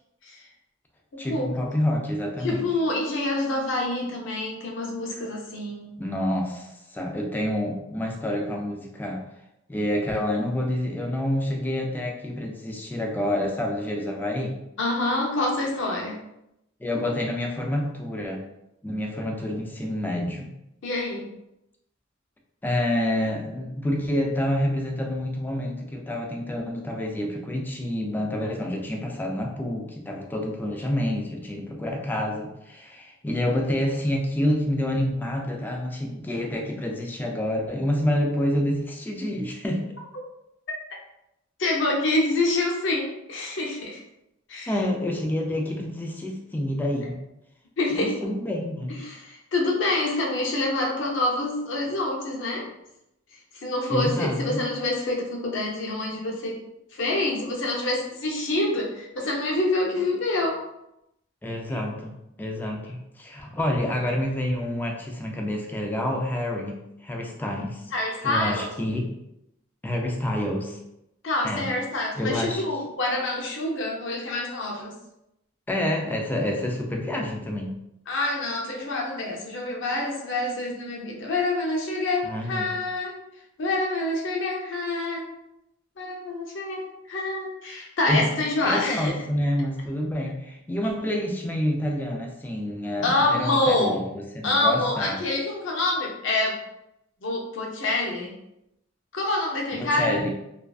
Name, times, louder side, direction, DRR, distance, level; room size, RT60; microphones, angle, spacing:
voice 1, 1.2-2.6 6.0-9.2 9.7-14.6 16.8-18.4 18.8-20.5 22.6-39.8 44.7-47.2 47.9-48.9 53.9-54.6 61.4-62.1 62.4-66.8 67.0-67.8 68.2-69.1 69.8-70.8 71.4-71.7 72.1-72.6 75.7-77.7 82.2-82.7 88.1-88.2 88.6-95.2 99.7-100.3, left 1 dB, 10° left, 1 dB, 0.3 m, -28 dB
voice 2, 2.4-6.0 14.8-16.2 20.8-21.3 41.6-44.0 44.5-44.7 47.0-47.1 47.8-48.2 48.9-52.7 53.5-56.6 56.9-60.6 61.7-61.9 62.7-62.8 67.9-68.7 71.2-74.9 78.1-83.2 83.6-85.3 86.0-89.1 93.0-94.0 94.4-96.6 97.2-98.3 99.1-100.2, left 2 dB, 70° left, -1 dB, 0.6 m, -26 dB
2.4 x 2.3 x 2.3 m, 0.84 s
head